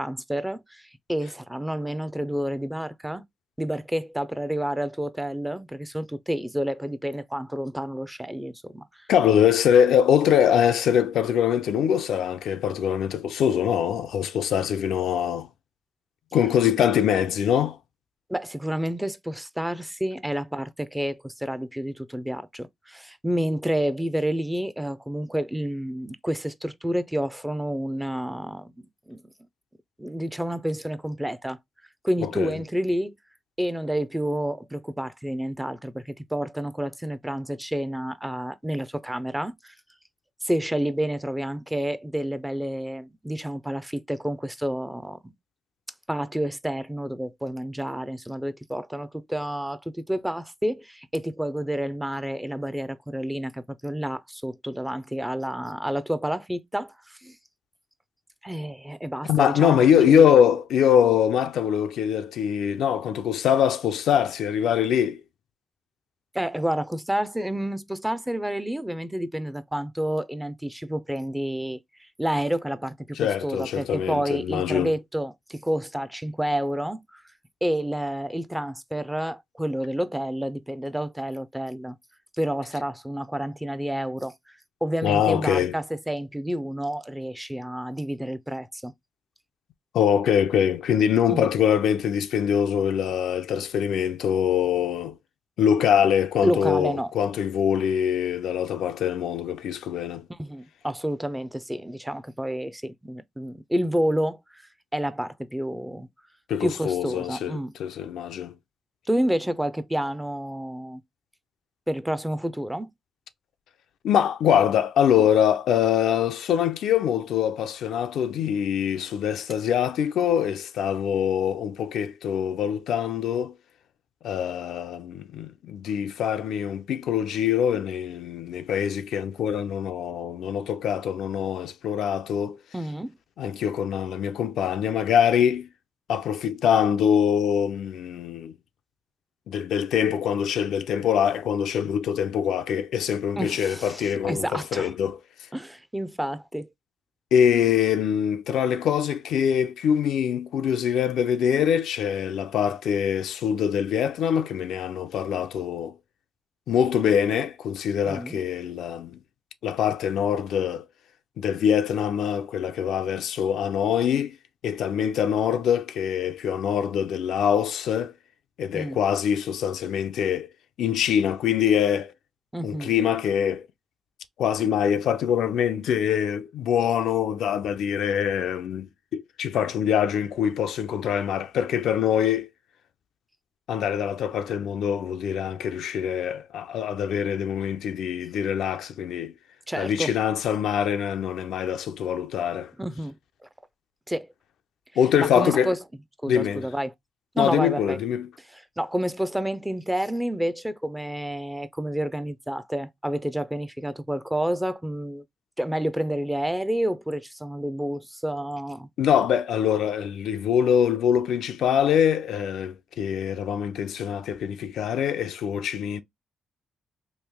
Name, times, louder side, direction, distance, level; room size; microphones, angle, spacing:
voice 1, 0.0-3.2 3.6-8.8 18.3-29.2 30.0-31.6 32.0-33.2 33.6-39.7 40.4-45.3 46.1-57.4 58.4-60.3 66.3-77.2 77.6-82.0 82.3-88.9 91.3-91.5 96.4-97.1 100.3-104.6 104.9-106.1 106.6-107.7 109.1-111.0 111.9-112.9 132.7-133.1 143.4-144.9 145.5-146.7 158.0-158.4 168.7-169.0 172.5-172.9 189.7-190.1 192.8-193.2 194.1-194.3 195.2-195.8 196.2-196.9 197.3-198.0 198.5-205.2 205.6-208.9, equal, 5° right, 0.4 m, -29 dB
voice 2, 9.1-15.5 16.3-17.8 32.2-32.5 59.3-65.2 73.2-74.9 85.0-85.8 89.9-95.2 95.6-100.3 106.5-108.5 114.0-123.5 124.2-132.6 133.4-135.7 136.1-138.5 139.5-145.2 147.3-155.9 156.7-159.2 159.6-160.8 161.4-164.4 164.6-168.1 168.6-170.5 170.8-172.1 172.6-173.7 174.4-182.5 183.7-189.3 189.8-192.7 195.0-195.7 196.3-196.7 197.4-198.3 209.0-216.0, left 9 dB, 85° left, 0.4 m, -23 dB
3.1 x 2.5 x 3.5 m
cardioid pair, 90°, 0 cm